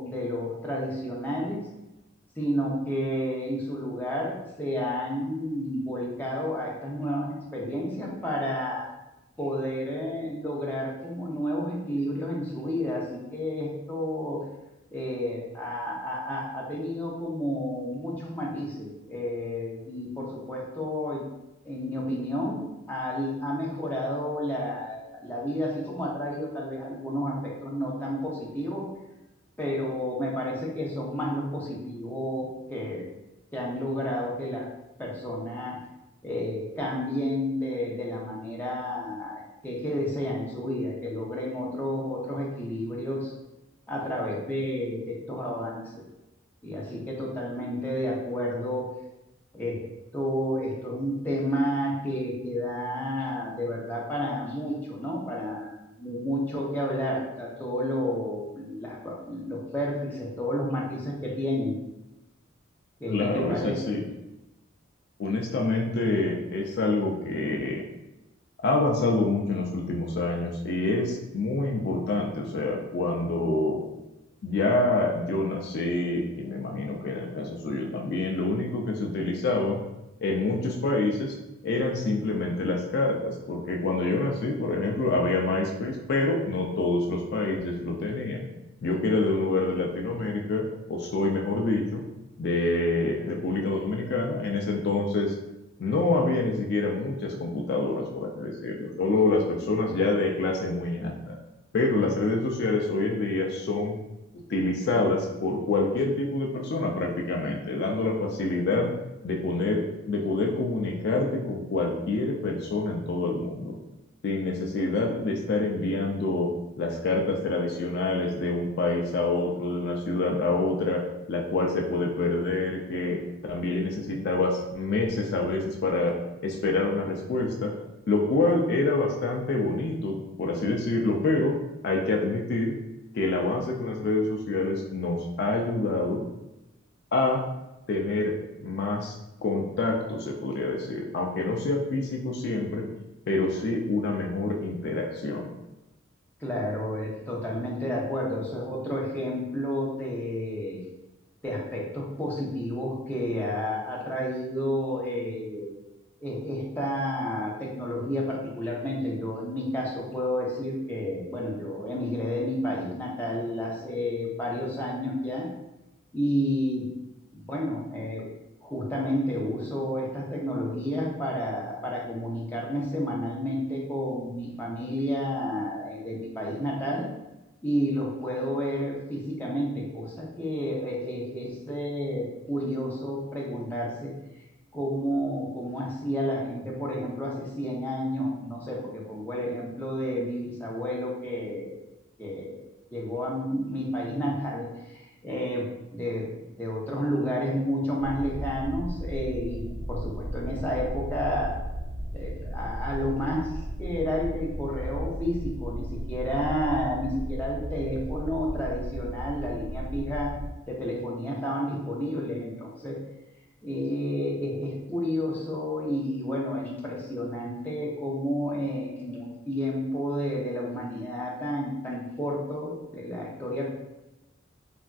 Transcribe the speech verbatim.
de los tradicionales, sino que en su lugar se han volcado a estas nuevas experiencias para poder eh, lograr como nuevos equilibrios en su vida. Así que esto eh, ha, ha, ha tenido como muchos matices eh, y por supuesto, en mi opinión, ha, ha mejorado la, la vida, así como ha traído tal vez algunos aspectos no tan positivos, pero me parece que son más los positivos que, que han logrado que las personas eh, cambien de, de la manera que, que desean en su vida, que logren otro, otros equilibrios a través de, de estos avances. Y así que totalmente de acuerdo, esto, esto es un tema que, que da de verdad para mucho, ¿no? Para mucho que hablar, a todos lo, los vértices, todos los matices que tienen. Que claro, o sea, sí. Honestamente es algo que ha avanzado mucho en los últimos años y es muy importante. O sea, cuando ya yo nací, y me imagino que en el caso suyo también, lo único que se utilizaba en muchos países eran simplemente las cartas, porque cuando yo nací, por ejemplo, había MySpace, pero no todos los países lo tenían. Yo que era de un lugar de Latinoamérica, o soy mejor dicho, de República Dominicana, en ese entonces no había ni siquiera muchas computadoras, por así decirlo, solo las personas ya de clase muy alta. Pero las redes sociales hoy en día son utilizadas por cualquier tipo de persona prácticamente, dando la facilidad de poner, de poder comunicarte con cualquier persona en todo el mundo, sin necesidad de estar enviando las cartas tradicionales de un país a otro, de una ciudad a otra, la cual se puede perder, que también necesitabas meses a veces para esperar una respuesta, lo cual era bastante bonito, por así decirlo, pero hay que admitir que el avance con las redes sociales nos ha ayudado a tener más contacto, se podría decir, aunque no sea físico siempre, pero sí una mejor interacción. Claro, totalmente de acuerdo. Eso es otro ejemplo de, de aspectos positivos que ha, ha traído eh, esta tecnología particularmente. Yo en mi caso puedo decir que, bueno, yo emigré de mi país natal hace varios años ya y, bueno, eh, justamente uso estas tecnologías para, para comunicarme semanalmente con mi familia de mi país natal y los puedo ver físicamente, cosa que es, es curioso preguntarse cómo, cómo hacía la gente, por ejemplo, hace cien años, no sé, porque pongo el ejemplo de mi bisabuelo que, que llegó a mi país natal eh, de, de otros lugares mucho más lejanos eh, y por supuesto en esa época A, a lo más que era el, el correo físico, ni siquiera, ni siquiera el teléfono tradicional, la línea fija de telefonía estaban disponibles. Entonces eh, es, es curioso y bueno, es impresionante cómo eh, en un tiempo de, de la humanidad tan, tan corto, de la historia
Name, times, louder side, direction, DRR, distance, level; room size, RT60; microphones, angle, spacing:
voice 1, 0.0-1.6 2.4-8.9 9.4-14.4 14.9-21.2 21.7-28.9 29.6-33.1 33.5-34.7 35.0-35.8 36.2-43.3 43.9-46.0 46.6-48.9 49.5-49.8 50.1-61.7 63.0-64.0 146.4-150.8 151.4-155.7 156.2-165.5 166.1-166.9 167.3-168.3 168.6-177.1 177.6-184.1 184.7-191.7 192.2-192.6 192.9-195.7 195.9-196.3 196.6-199.6 199.9-201.5 202.1-210.3 210.7-213.0 213.6-223.7, equal, 10° left, -4 dB, 0.6 m, -31 dB
voice 2, 63.1-64.0 65.2-67.8 68.6-73.8 74.4-79.8 80.2-81.3 81.6-88.5 88.8-92.0 92.4-95.3 95.8-101.3 101.7-104.0 104.3-108.9 109.2-113.7 114.2-116.5 116.8-121.0 121.3-123.2 123.4-126.1 126.4-127.7 128.1-130.1 130.4-131.5 131.8-132.7 133.1-136.2 137.1-137.4 137.9-139.1 139.4-142.8 143.3-145.5, left 2 dB, 55° left, 0 dB, 0.3 m, -27 dB
sound 1, 198.0-210.5, equal, 65° right, 0.5 m, -35 dB
3.3 x 2.5 x 2.2 m, 0.96 s
head